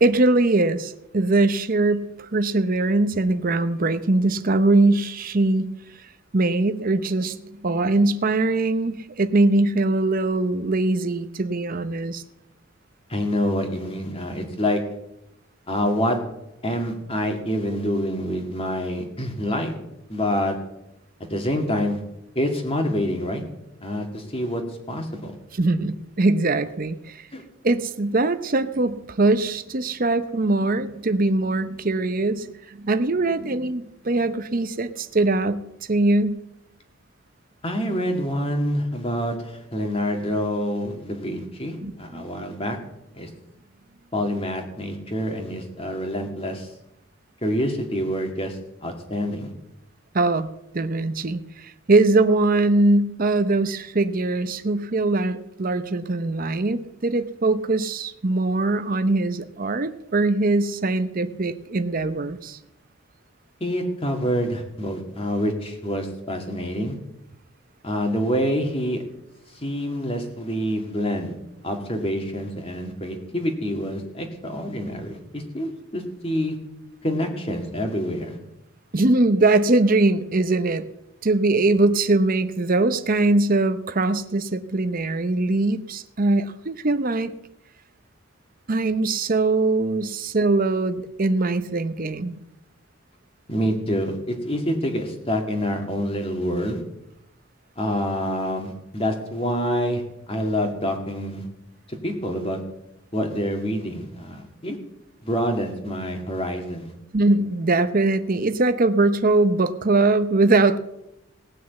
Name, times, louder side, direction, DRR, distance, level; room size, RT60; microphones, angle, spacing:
voice 1, 0.0-5.7 6.3-12.2 25.5-27.3 27.6-35.6 35.9-36.4 41.8-42.3 50.1-62.6 78.9-80.9 81.2-87.3 88.7-92.4 107.1-110.8, right 2 dB, 40° right, 10 dB, 0.7 m, -21 dB
voice 2, 13.1-14.8 15.7-16.2 16.6-19.7 20.1-20.6 21.2-22.0 22.4-23.4 23.8-25.3 27.3-27.4 37.6-42.8 43.1-43.3 44.1-46.7 47.4-49.5 63.6-67.0 67.8-69.0 69.5-71.3 71.6-76.6 77.0-78.4 93.5-96.8 97.8-101.5 101.9-102.6 103.1-104.8 105.2-106.9, equal, 25° left, 3 dB, 2.2 m, -27 dB
18.5 x 6.4 x 8.1 m, 0.85 s
head